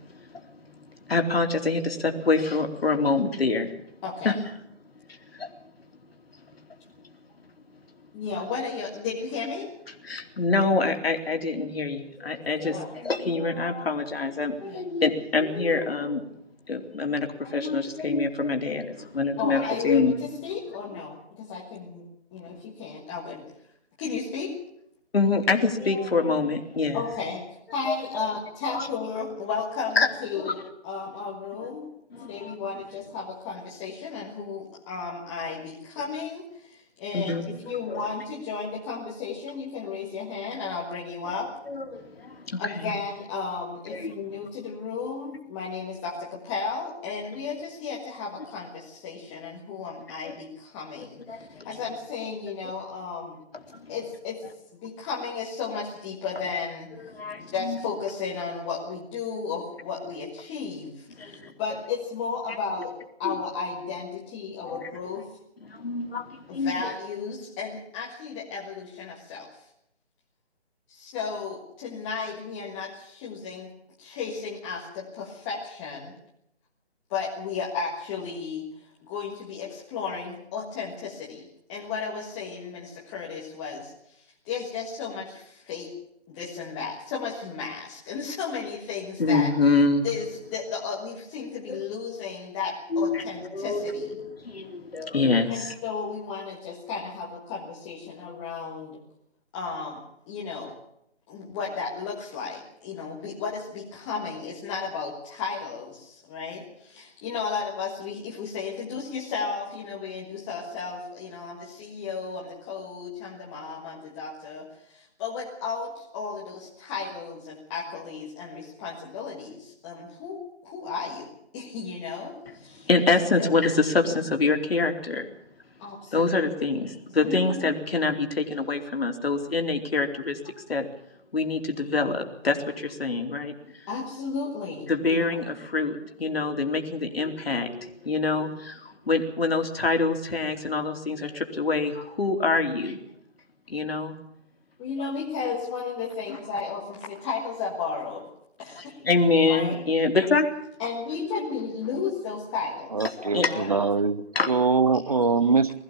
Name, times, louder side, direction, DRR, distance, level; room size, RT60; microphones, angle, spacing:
voice 1, 0.0-3.8 4.2-4.4 5.1-5.5 6.4-6.6 10.0-16.3 16.7-20.1 25.1-27.0 27.9-28.0 28.7-28.9 30.0-30.1 30.4-30.5 32.1-32.5 37.1-38.1 41.7-42.9 43.9-44.1 50.2-50.3 51.3-51.7 53.7-53.9 57.0-57.8 61.2-61.5 63.2-63.3 64.6-64.9 65.6-66.9 89.2-90.1 91.7-91.8 92.9-93.2 93.5-95.7 122.8-125.3 126.1-130.4 130.7-130.9 131.3-133.9 134.8-143.0 143.7-144.1 145.0-145.1 148.8-150.6 153.1-153.6 154.3-154.5, left 3 dB, 55° left, 4 dB, 3.0 m, -26 dB
voice 2, 4.0-4.3 8.1-9.7 12.7-12.9 14.6-14.8 19.4-22.0 22.3-23.4 24.0-24.5 26.9-27.4 27.7-31.9 32.2-41.5 42.6-53.4 53.9-54.4 54.7-56.9 57.4-65.3 66.5-69.5 70.9-73.7 74.0-76.1 77.1-85.9 86.3-89.5 90.0-94.1 95.5-99.0 99.5-100.0 100.3-100.8 101.3-122.9 123.4-123.6 125.8-126.8 127.2-127.6 133.9-135.2 144.8-148.2 148.6-148.8 149.5-149.8 150.8-152.9 153.5-153.8, left 5 dB, 10° left, -6 dB, 1.5 m, -34 dB
voice 3, 152.9-155.7, right 4 dB, 35° right, 16 dB, 0.7 m, -23 dB
21.5 x 14.5 x 8.6 m, 0.75 s
figure-of-eight pair, 160°, 35 cm